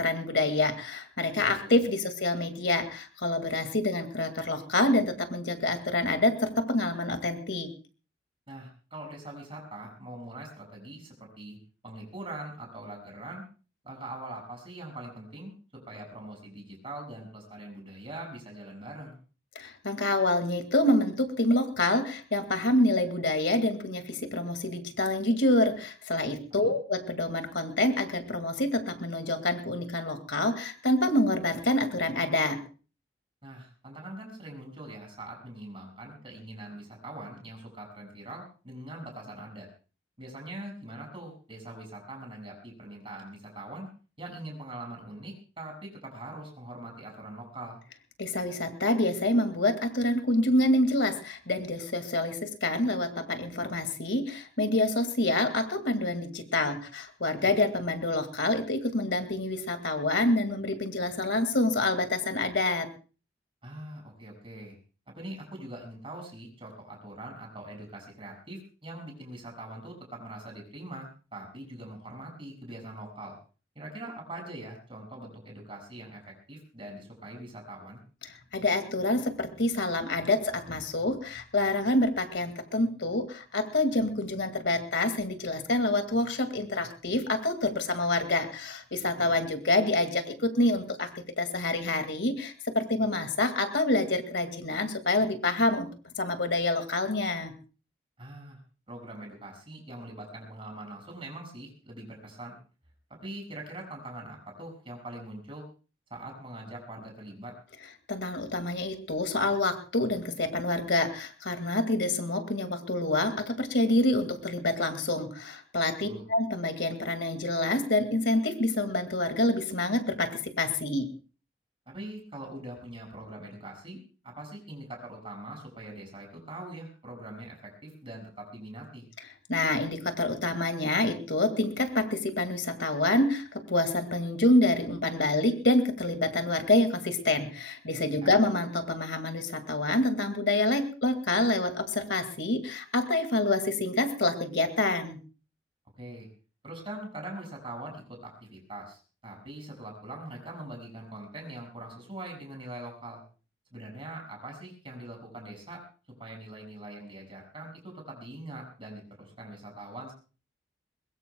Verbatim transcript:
pelestarian budaya. Mereka aktif di sosial media, kolaborasi dengan kreator lokal, dan tetap menjaga aturan adat serta pengalaman otentik. Nah, kalau desa wisata mau mulai strategi seperti penglipuran atau lageran, langkah awal apa sih yang paling penting supaya promosi digital dan pelestarian budaya bisa jalan bareng? Langkah awalnya itu membentuk tim lokal yang paham nilai budaya dan punya visi promosi digital yang jujur. Setelah itu, Lalu, buat pedoman konten agar promosi tetap menonjolkan keunikan lokal tanpa mengorbankan aturan adat. nah, tantangan kan sering muncul ya saat menyeimbangkan keinginan wisatawan yang suka tren viral dengan batasan adat. Biasanya gimana tuh desa wisata menanggapi permintaan wisatawan yang ingin pengalaman unik tapi tetap harus menghormati aturan lokal? Desa wisata biasanya membuat aturan kunjungan yang jelas dan disosialisasikan lewat papan informasi, media sosial, atau panduan digital. Warga dan pemandu lokal itu ikut mendampingi wisatawan dan memberi penjelasan langsung soal batasan adat. Ah, oke oke. Tapi nih aku juga ingin tahu sih contoh aturan atau edukasi kreatif yang bikin wisatawan tuh tetap merasa diterima, tapi juga menghormati kebiasaan lokal. Kira-kira apa aja ya contoh bentuk edukasi yang efektif dan disukai wisatawan? Ada aturan seperti salam adat saat masuk, larangan berpakaian tertentu, atau jam kunjungan terbatas yang dijelaskan lewat workshop interaktif atau tur bersama warga. Wisatawan juga diajak ikut nih untuk aktivitas sehari-hari seperti memasak atau belajar kerajinan supaya lebih paham untuk sama budaya lokalnya. Ah, program edukasi yang melibatkan pengalaman langsung memang sih lebih berkesan. Tapi kira-kira tantangan apa tuh yang paling muncul saat mengajak warga terlibat? Tantangan utamanya itu soal waktu dan kesiapan warga, karena tidak semua punya waktu luang atau percaya diri untuk terlibat langsung. Betul. Pelatihan, pembagian peran yang jelas, dan insentif bisa membantu warga lebih semangat berpartisipasi. Tapi kalau udah punya program edukasi, apa sih indikator utama supaya desa itu tahu ya programnya efektif dan tetap diminati? Nah, indikator utamanya itu tingkat partisipan wisatawan, kepuasan pengunjung dari umpan balik, dan keterlibatan warga yang konsisten. Bisa juga Ya. memantau pemahaman wisatawan tentang budaya le- lokal lewat observasi atau evaluasi singkat setelah kegiatan. Oke, terus kan kadang wisatawan ikut aktivitas, tapi setelah pulang mereka membagikan konten yang kurang sesuai dengan nilai lokal. Sebenarnya apa sih yang dilakukan desa supaya nilai-nilai yang diajarkan itu tetap diingat dan diteruskan wisatawan?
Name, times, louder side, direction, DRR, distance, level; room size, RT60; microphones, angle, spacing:
voice 1, 0.0-7.7 19.6-32.6 48.2-62.9 78.2-91.1 91.4-95.9 96.2-97.5 108.1-121.1 129.5-145.2, left 2 dB, 85° left, 8 dB, 2.2 m, -27 dB
voice 2, 1.4-1.8 8.5-11.6 11.8-13.4 13.8-19.2 26.5-26.7 33.4-39.7 40.2-43.9 44.2-47.8 57.4-57.6 63.6-64.8 65.2-73.4 73.7-78.0 89.2-89.3 98.2-98.6 98.9-102.6 103.2-105.7 106.1-107.5 116.0-116.3 121.9-124.0 124.2-129.1 138.1-138.3 146.0-146.3 146.6-153.2 153.7-155.8 156.2-160.1, right 1 dB, 30° right, 1 dB, 6.3 m, -43 dB
22.0 x 22.0 x 2.3 m, 0.36 s
head